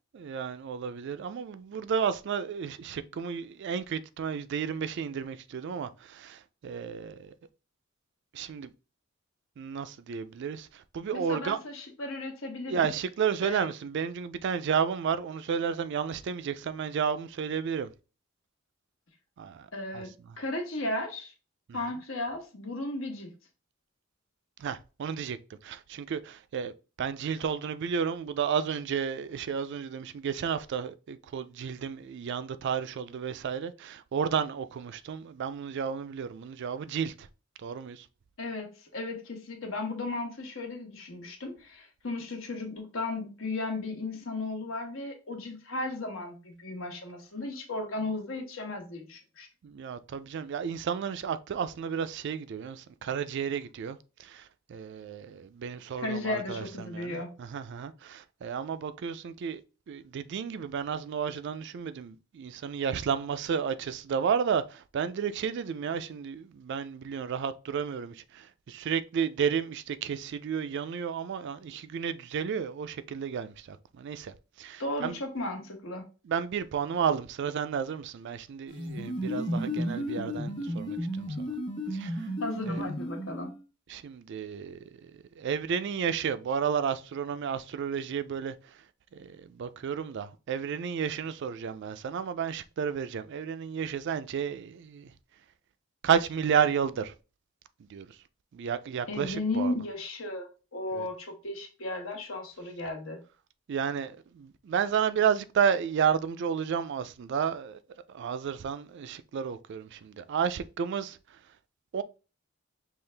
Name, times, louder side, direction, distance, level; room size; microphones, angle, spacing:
voice 1, 0.1-7.3 8.3-8.7 9.6-11.6 12.7-17.9 19.4-19.7 19.9-20.0 24.6-25.4 25.6-26.7 27.0-37.3 37.6-38.1 49.6-59.6 59.9-75.2 76.3-81.5 81.9-82.3 82.7-82.8 83.9-85.1 85.4-88.5 89.1-95.1 96.0-97.1 97.9-98.1 98.5-99.7 100.9-101.1 103.7-107.8 108.1-111.2 111.9-112.0, right 7 dB, 60° right, 0.3 m, -32 dB
voice 2, 11.1-12.9 13.4-13.7 19.7-20.1 20.4-21.3 21.7-23.3 38.4-49.5 56.0-57.3 74.8-76.0 82.4-83.5 99.1-103.2, left 2 dB, 75° left, 1.2 m, -35 dB
sound 1, 78.7-83.6, equal, 25° left, 1.1 m, -33 dB
5.5 x 2.4 x 3.3 m
head